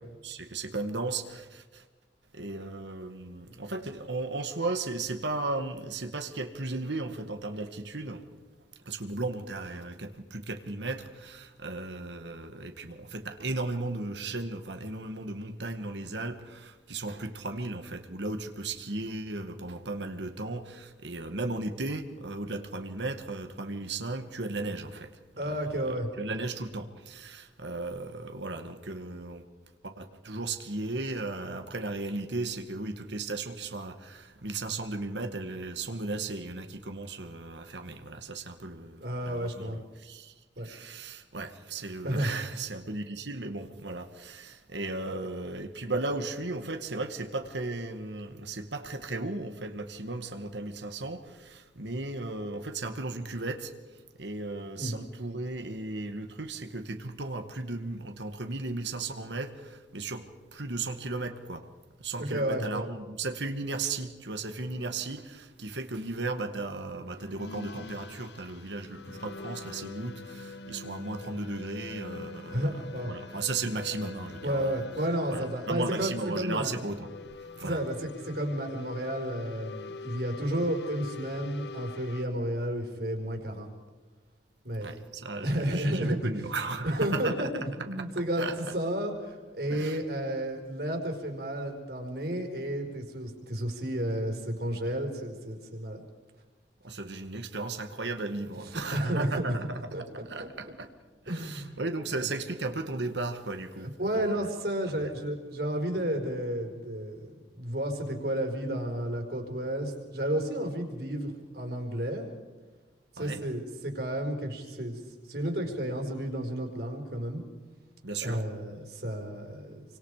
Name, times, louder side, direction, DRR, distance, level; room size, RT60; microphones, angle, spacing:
voice 1, 0.0-1.8 2.3-8.3 8.9-25.1 25.4-29.4 29.8-40.3 40.6-53.7 54.2-60.2 60.5-61.7 62.0-72.7 73.0-74.8 75.3-77.8 84.8-87.5 88.4-88.6 89.7-90.0 96.8-99.8 100.3-100.9 101.3-103.9 104.1-104.4 105.0-105.1 113.2-113.4 118.0-118.4 118.7-118.8, right 2 dB, 80° right, 6 dB, 1.9 m, -35 dB
voice 2, 25.4-26.4 39.0-39.8 40.6-40.7 42.0-42.4 54.8-54.9 62.2-62.9 72.5-73.1 74.4-76.8 77.6-83.7 84.6-85.0 85.4-86.2 86.8-96.0 98.9-99.5 99.9-100.7 101.3-101.8 104.0-107.2 107.5-112.3 113.1-115.0 115.3-117.4 118.2-119.8, right 1 dB, 60° right, 3 dB, 5.0 m, -32 dB
sound 1, 67.1-82.3, left 4 dB, 70° left, 1.2 m, -44 dB
29.5 x 25.0 x 5.0 m, 1.3 s
head